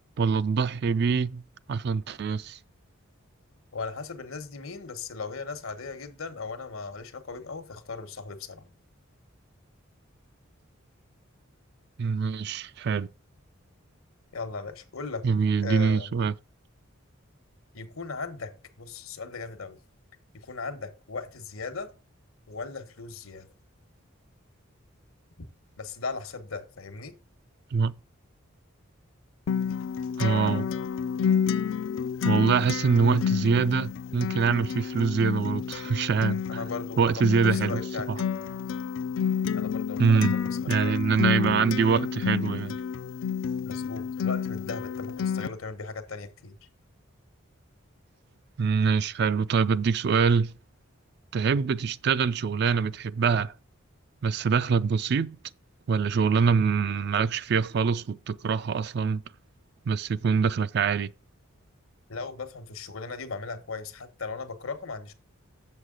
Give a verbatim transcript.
ولا تضحي بيه عشان تيس؟ وعلى حسب الناس دي مين، بس لو هي ناس عادية جدا او انا ما ماليش علاقة بيهم قوي فاختار صاحبي بصراحة. ماشي حلو. يلا يا باشا بقول لك جميل، اديني آه سؤال. يكون عندك، بص السؤال ده جامد قوي، يكون عندك وقت زيادة ولا فلوس زيادة، بس ده على حساب ده، فاهمني؟ لا. اه، والله أحس إن وقت زيادة ممكن أعمل فيه فلوس زيادة برضه. مش عارف. انا برضو وقت متفق زيادة نفس حلو الرأي بتاعك. الصراحة. انا برضو متفق امم نفس الرأي يعني بتاعك. إن أنا يبقى عندي وقت حلو يعني. مظبوط، الوقت من الذهب، انت ممكن تستغله وتعمل بيه حاجات تانية كتير. ماشي حلو. طيب أديك سؤال. تحب تشتغل شغلانة بتحبها بس دخلك بسيط، ولا شغلانة م- مالكش فيها خالص وبتكرهها أصلا بس يكون دخلك عالي؟ لو بفهم في الشغلانة دي وبعملها كويس حتى لو انا بكرهها ما عنديش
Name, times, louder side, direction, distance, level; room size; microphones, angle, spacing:
voice 1, 0.2-1.4 1.7-2.6 12.0-13.1 15.2-16.3 27.7-27.9 30.2-30.7 32.2-36.4 37.0-37.8 38.1-38.2 40.0-40.3 40.7-42.8 48.6-50.5 51.3-53.5 54.2-55.4 55.9-59.2 59.9-61.1, right 5 dB, 50° right, 0.3 m, -24 dB
voice 2, 3.7-8.7 14.3-15.3 15.6-16.1 17.7-18.5 18.8-19.8 20.3-21.9 22.5-23.5 25.8-27.1 36.5-38.4 39.5-40.9 43.6-46.6 62.1-65.1, left 4 dB, 85° left, 1.1 m, -37 dB
Acoustic guitar, 29.5-45.5, left 7 dB, 65° left, 0.4 m, -29 dB
7.2 x 6.5 x 3.8 m
head